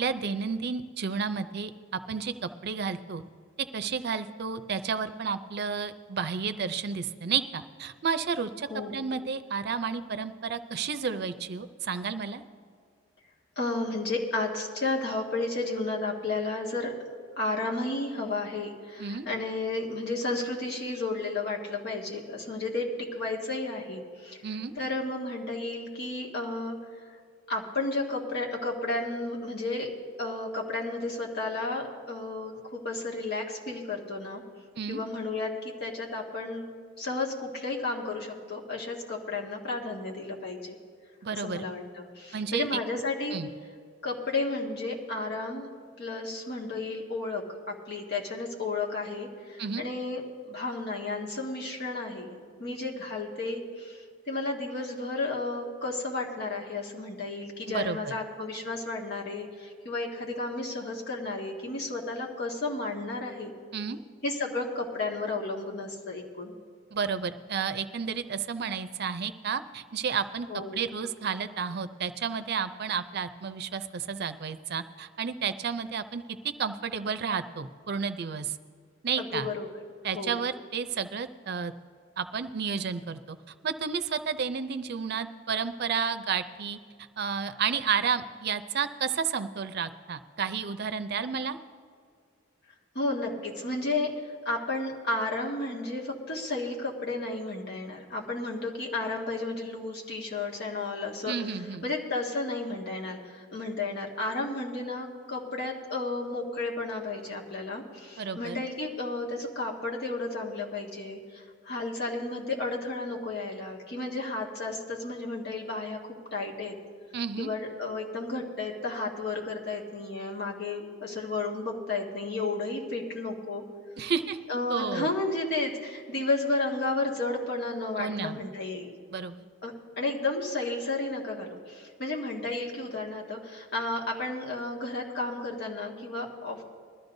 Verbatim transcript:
आपल्या दैनंदिन जीवनामध्ये आपण जे कपडे घालतो, ते कसे घालतो त्याच्यावर पण आपलं बाह्य दर्शन दिसतं, नाही का? मग अशा रोजच्या हो. कपड्यांमध्ये आराम आणि परंपरा कशी जुळवायची हो? सांगाल मला? अ, म्हणजे आजच्या धावपळीच्या जीवनात आपल्याला जर आरामही हवा आहे हं, आणि म्हणजे संस्कृतीशी जोडलेलं वाटलं पाहिजे, असं म्हणजे ते टिकवायचंही आहे. हं. तर मग म्हणता येईल की अ, आपण ज्या कपड्या कपड्यां म्हणजे अ, कपड्यांमध्ये स्वतःला अ, खूप असं रिलॅक्स फील करतो ना हं. किंवा म्हणूयात की त्याच्यात आपण सहज कुठलंही काम करू शकतो, अशाच कपड्यांना प्राधान्य दिलं पाहिजे, असं बरोबर. मला वाटतं. म्हणजे म्हणजे एक माझ्यासाठी हं. कपडे म्हणजे आराम प्लस म्हणता येईल ओळख आपली, त्याच्यानेच ओळख आहे हं, आणि भावना यांचं मिश्रण आहे. मी जे घालते ते मला दिवसभर अ, कसं वाटणार आहे असं म्हणता येईल, की ज्याने माझा बरोबर. आत्मविश्वास वाढणार आहे किंवा एखादी काम मी सहज करणार आहे, की मी स्वतःला कसं मांडणार आहे, हं. हे सगळं कपड्यांवर अवलंबून असतं एकूण. बरोबर. अ, एकंदरीत असं म्हणायचं आहे का, जे आपण हो, कपडे रोज घालत आहोत, त्याच्यामध्ये आपण आपला आत्मविश्वास कसा जागवायचा आणि त्याच्यामध्ये आपण किती कम्फर्टेबल राहतो पूर्ण दिवस, नाही अगदी का? बरोबर. हो. त्याच्यावर ते सगळं अ, आपण नियोजन करतो. मग तुम्ही स्वतः दैनंदिन जीवनात परंपरा, गाठी अ, आणि आराम याचा कसा समतोल राखता? काही उदाहरण द्याल मला? हो, नक्कीच. म्हणजे आपण आराम म्हणजे फक्त सैल कपडे नाही म्हणता येणार. आपण म्हणतो की आराम पाहिजे म्हणजे लूज टी-शर्ट्स एंड ऑल असं. हं, हं, हं. म्हणजे तसं नाही म्हणता येणार म्हणता येणार. आराम म्हणजे ना कपड्यात अ, मोकळेपणा पाहिजे आपल्याला. म्हणता बरोबर. येईल की अ, त्याचं कापड तेवढं चांगलं पाहिजे. हालचालींमध्ये अडथळा नको यायला, की म्हणजे हात जास्तच म्हणजे म्हणता येईल बाह्या खूप टाईट आहेत हं, हं. किंवा अ, एकदम घट्ट आहेत, तर हात वर करता येत नाहीये. मागे असं वळून बघता येत नाही. एवढंही फिट नको. अ, हां, हो. म्हणजे तेच दिवसभर अंगावर जडपणा न हो वाटणं ना. म्हणता येईल. बरोबर. अ, आणि एकदम सैलसरी नका घालू. म्हणजे म्हणता येईल की उदाहरणार्थ अ, आपण अ, घरात काम करताना किंवा ऑफ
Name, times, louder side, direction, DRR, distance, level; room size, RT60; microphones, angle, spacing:
voice 1, 0.0-3.2 3.6-12.4 19.0-19.2 24.4-24.7 34.8-35.0 41.2-41.6 42.3-42.8 43.3-43.5 49.6-49.8 57.7-58.1 63.7-64.0 66.9-70.5 70.7-78.5 79.0-79.5 80.0-81.7 82.2-83.4 83.6-86.8 87.2-91.6 101.3-101.8 108.2-108.6 117.1-117.5 124.0-124.4 124.7-125.1 128.0-128.4 129.1-129.4, right 6 dB, 60° right, 12 dB, 0.5 m, -31 dB
voice 2, 13.6-16.9 17.4-24.4 24.8-26.8 27.1-27.2 27.5-29.9 30.2-34.4 34.9-36.7 37.0-40.8 41.3-43.4 44.0-45.7 46.0-63.5 64.2-66.6 70.5-70.9 79.2-79.7 80.1-80.4 92.9-101.3 101.8-116.0 116.3-116.8 117.4-123.6 124.5-128.9 129.6-136.6, left 2 dB, 60° left, -2 dB, 2.0 m, -32 dB
21.0 x 13.0 x 2.7 m, 2.1 s
head